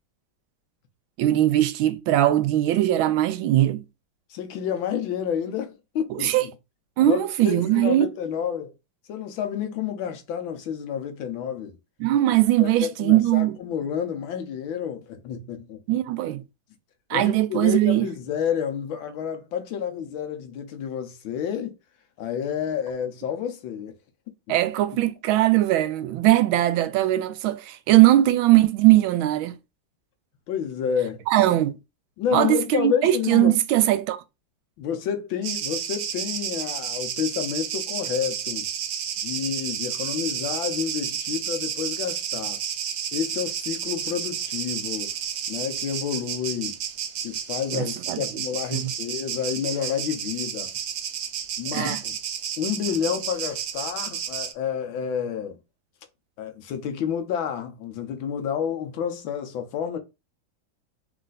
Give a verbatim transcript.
Eu iria investir para o dinheiro gerar mais dinheiro. Você queria mais dinheiro ainda? Oxi, ah, meu filho, novecentos e noventa e nove. Você não sabe nem como gastar novecentos e noventa e nove. não, mas Você quer começar investindo. acumulando mais dinheiro? Ih, rapaz. Eu Aí já depois eu tirei da ia. miséria. Agora, para tirar a miséria de dentro de você, aí é, é só você. É complicado, velho. Verdade, ó, tá vendo a pessoa? Eu não tenho uma mente de milionária. Pois é. Não. Ó, Não, disse não que eu falei investi, eu não isso. disse que ia sair tão. Você tem, você tem a- o pensamento correto de, de economizar, de investir para depois gastar. Esse é o ciclo produtivo, né, que evolui, que faz a Graças a gente Deus. acumular riqueza e melhorar de vida. Mas um bilhão para gastar, é, é, é, é, você tem que mudar, você tem que mudar o, o processo, a forma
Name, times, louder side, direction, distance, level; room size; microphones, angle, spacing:
voice 1, 1.2-3.8 6.2-6.4 7.0-8.1 12.0-13.6 15.9-16.4 17.1-18.1 24.5-29.6 31.3-31.8 32.3-34.2 47.7-48.2 48.7-48.9 51.7-52.0, right 14 dB, 90° right, 1.4 m, -20 dB
voice 2, 4.3-6.5 7.0-8.7 9.1-11.8 12.6-16.0 17.1-21.7 22.2-23.9 24.5-24.6 30.5-31.2 32.2-33.5 34.8-38.7 39.2-42.6 43.1-45.1 45.5-46.8 47.2-50.7 51.6-52.2 52.6-55.6 56.4-60.0, left 8 dB, 85° left, 1.6 m, -29 dB
sound 1, 35.4-54.5, right 8 dB, 65° right, 1.0 m, -31 dB
4.3 x 2.5 x 3.9 m
omnidirectional pair, 2.1 m